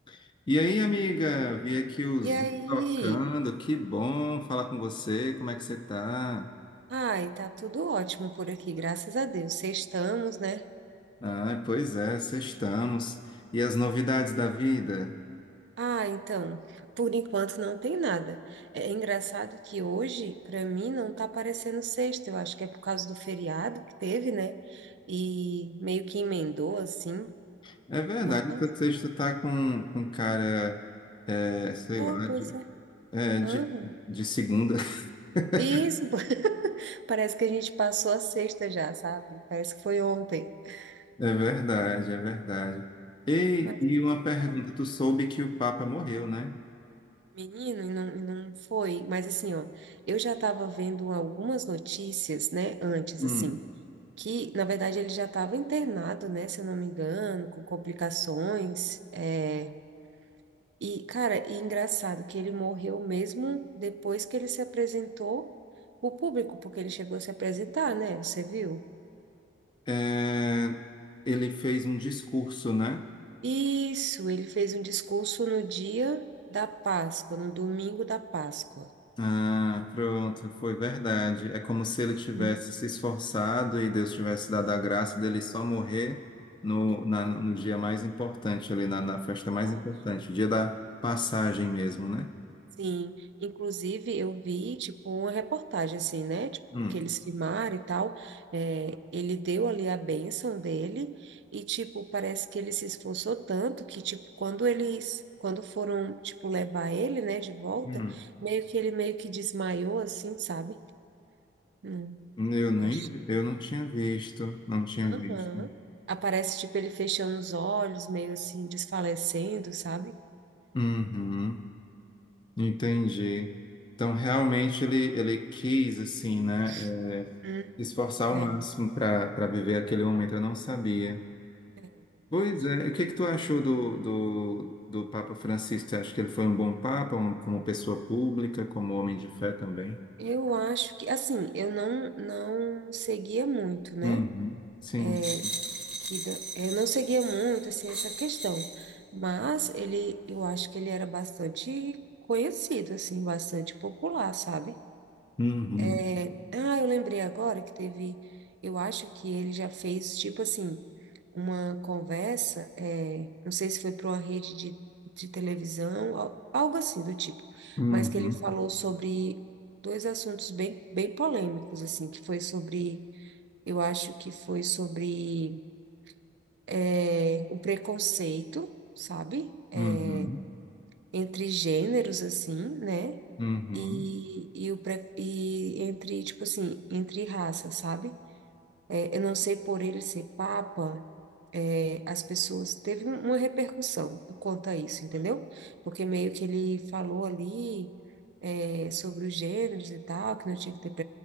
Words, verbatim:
E aí, amiga, vi aqui o E Zoom aí? tocando, que bom falar com você, como é que você tá? Ai, tá tudo ótimo por aqui, graças a Deus. Sextamos, né? Ah, pois é, sextamos. E as novidades da vida? Ah, então, por enquanto não tem nada. É engraçado que hoje, para mim, não tá parecendo sexta. Eu acho que é por causa do feriado que teve, né? E meio que emendou assim. É verdade que o Mas, texto tá com, com cara, é, sei é, lá, pois de, é. é, de, Aham. de segunda. Isso, parece que a gente passou a sexta já, sabe? Parece que foi ontem. É verdade, é verdade. Ei, Mas, e uma pergunta, tu soube que o Papa morreu, né? menino, e não, e não foi, mas assim, ó, eu já estava vendo algumas notícias, né, antes, assim, Hum, que, na verdade, ele já estava internado, né, se eu não me engano, com complicações, é, e, cara, e engraçado que ele morreu mesmo depois que ele se apresentou o público, porque ele chegou a se apresentar, né, você viu? é, ele fez um discurso, né? Isso, ele fez um discurso no dia da Páscoa, no domingo da Páscoa. Ah, pronto, foi verdade. É como se ele tivesse se esforçado e Deus tivesse dado a graça dele só morrer no, na- no dia mais importante, ali na, na festa mais importante, o dia da passagem mesmo, né? Sim, inclusive eu vi, tipo, uma reportagem assim, né, tipo, que eles Hum. filmaram e tal, é, ele deu ali a bênção dele e, tipo, parece que ele se esforçou tanto que, tipo, quando eles, quando foram, tipo, levar ele, né, de volta, Hum. meio que ele meio que desmaiou, assim, sabe? Hum, Eu nem, achei. eu não tinha visto, não tinha visto. Aham. Aparece, tipo, ele fechando os olhos, meio assim, desfalecendo, sabe? Uhum. Entendi. Então, realmente, ele, ele quis, assim, né, é, Hum, esforçar ao é. máximo para para viver aquele momento. Eu não sabia. Pois é. E o que que tu achou do, do, do Papa Francisco? Você acha que ele foi um bom Papa, um- como pessoa pública, como homem de fé também? Eu acho que, assim, eu não, não seguia muito, né? Uhum. Sim. Que da- eu não seguia muito, assim, essa questão. Mas ele, eu acho que ele era bastante conhecido, assim, bastante popular, sabe? Uhum. Ah, eu lembrei agora que teve, eu acho que ele já fez, tipo assim, uma conversa, é, não sei se foi para uma rede de, de televisão, al- algo assim do tipo, mas que ele Uhum. falou sobre dois assuntos bem, bem polêmicos, assim, que foi sobre, eu acho que foi sobre é, o preconceito, sabe? É, Uhum. entre gêneros, assim, né? Uhum. E, e, o pre- e entre, tipo assim, entre raças, sabe? É, eu não sei por ele ser papa, é, as pessoas. Teve um- uma repercussão quanto a isso, entendeu? Porque meio que ele falou ali, é, sobre os gêneros e tal, que não tinha que ter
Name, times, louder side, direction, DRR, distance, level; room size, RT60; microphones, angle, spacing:
voice 1, 0.5-2.4 2.7-6.5 11.2-13.2 13.5-15.2 27.6-30.8 31.3-32.5 33.1-33.6 34.1-35.1 35.3-35.9 41.2-42.9 43.3-46.6 53.2-53.6 69.9-70.9 71.3-73.1 79.2-86.2 86.6-92.3 96.7-97.0 107.8-108.2 112.4-115.7 120.7-121.6 122.6-123.5 124.0-127.3 127.8-131.2 132.3-140.0 144.0-144.6 144.8-145.5 155.4-156.0 167.8-168.4 179.7-180.4 183.4-184.1, left 2 dB, 25° left, 8 dB, 0.5 m, -29 dB
voice 2, 2.2-3.3 6.9-10.7 15.8-16.6 17.0-27.3 28.2-28.6 32.0-32.7 33.4-33.9 35.6-41.0 43.6-43.8 47.3-53.6 54.2-59.8 60.8-65.5 66.0-68.9 73.4-78.9 82.4-82.7 86.9-87.0 87.3-87.4 89.6-89.8 92.8-96.6 96.9-110.8 111.8-112.3 112.8-113.1 115.0-115.7 116.1-120.2 126.7-126.9 127.4-127.7 128.3-128.6 131.8-131.9 140.2-144.3 145.0-145.5 146.0-154.8 155.8-158.2 158.6-160.8 161.3-164.8 165.2-169.4 169.8-173.3 173.7-175.6 176.7-180.3 181.1-183.2 183.7-188.2 188.9-191.0 191.5-197.9 198.4-201.0, right 5 dB, 65° right, 12 dB, 0.4 m, -32 dB
sound 1, 145.2-148.9 149.6-149.7, right 2 dB, 5° right, 0.8 m, -38 dB
24.0 x 8.4 x 4.9 m, 2.8 s
head